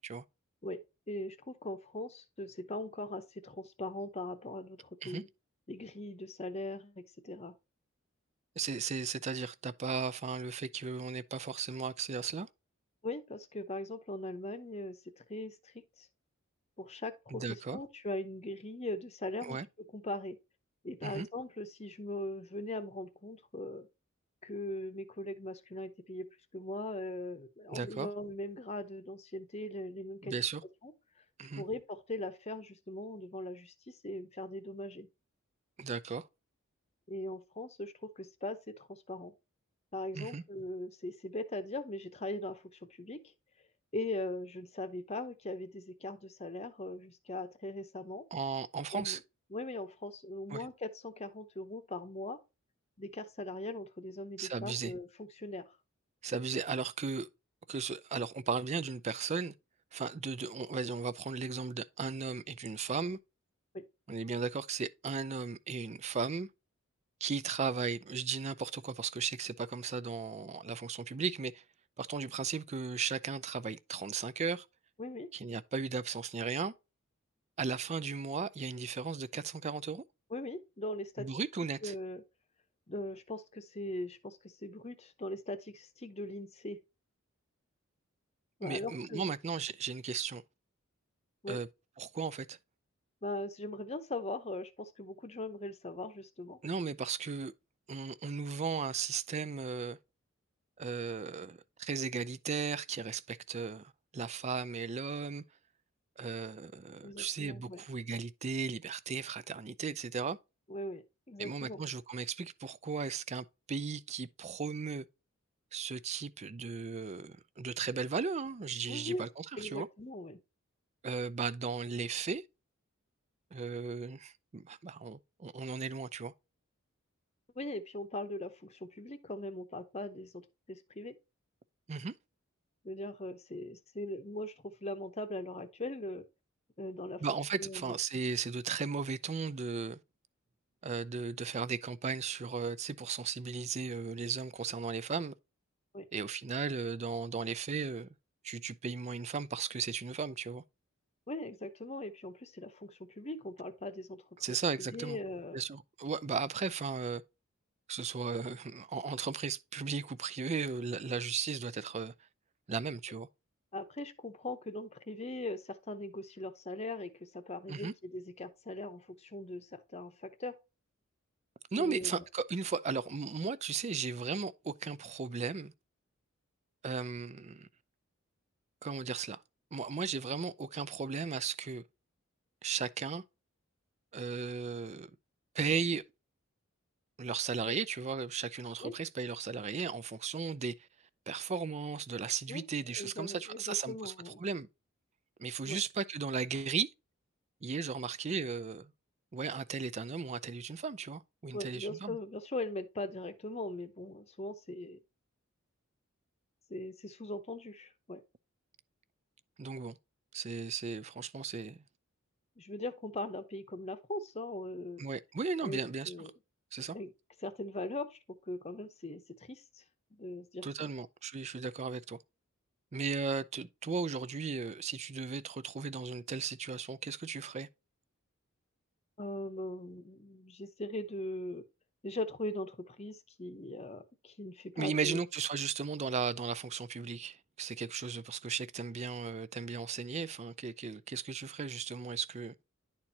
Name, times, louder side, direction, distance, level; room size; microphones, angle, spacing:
voice 1, 1.1-5.3 5.7-7.5 13.0-16.1 16.8-19.6 19.9-20.4 20.8-23.9 24.4-26.3 26.5-30.4 31.6-35.1 37.1-39.3 39.9-43.2 43.9-48.3 48.9-49.2 49.5-52.4 53.0-55.8 63.7-63.8 75.0-75.3 80.3-81.3 81.8-82.2 82.9-86.8 88.6-89.3 91.4-91.6 93.2-96.6 107.0-107.8 110.7-111.8 118.9-119.3 119.5-120.4 127.5-131.2 132.8-134.5 134.8-136.2 136.8-137.2 137.6-138.0 145.9-146.1 151.3-154.5 154.8-155.6 163.7-170.6 171.7-172.2 187.7-187.8 188.8-188.9 192.5-192.6 193.0-194.4 195.7-195.8 201.5-205.0 206.7-208.2 212.6-215.1 215.6-216.3 216.9-217.1 217.4-219.8 220.1-220.9 229.2-231.6 232.0-235.2, left 1 dB, 30° left, 0.8 m, -40 dB
voice 2, 8.6-12.5 17.3-17.8 19.4-19.7 21.0-21.3 27.7-28.1 30.2-30.6 31.4-31.6 35.8-36.3 40.1-40.4 48.3-49.2 50.5-50.7 54.4-54.9 56.2-57.3 57.7-59.5 59.9-63.2 64.1-66.5 67.2-71.6 72.0-74.7 75.3-76.7 77.6-80.0 81.2-81.9 88.6-90.4 91.5-91.7 92.0-92.6 96.6-97.5 97.9-100.0 100.8-105.4 106.2-110.4 111.4-115.1 115.7-119.9 121.0-122.4 123.5-126.3 131.9-132.1 137.2-140.0 140.8-145.3 146.1-148.1 148.4-150.6 154.4-155.2 155.5-157.2 157.9-162.1 162.7-163.3 167.7-167.9 171.7-175.7 176.8-177.7 178.8-179.4 179.7-181.8 182.6-183.2 184.1-185.1 185.5-186.0 187.2-190.7 191.3-194.7 195.4-196.9 197.6-198.9 199.3-202.2 209.6-210.0 210.3-211.8 215.0-216.1 216.7-217.0 220.6-222.2 222.9-227.7 234.8-242.5, right 5 dB, 30° right, 0.4 m, -36 dB
11.0 x 4.4 x 2.7 m
head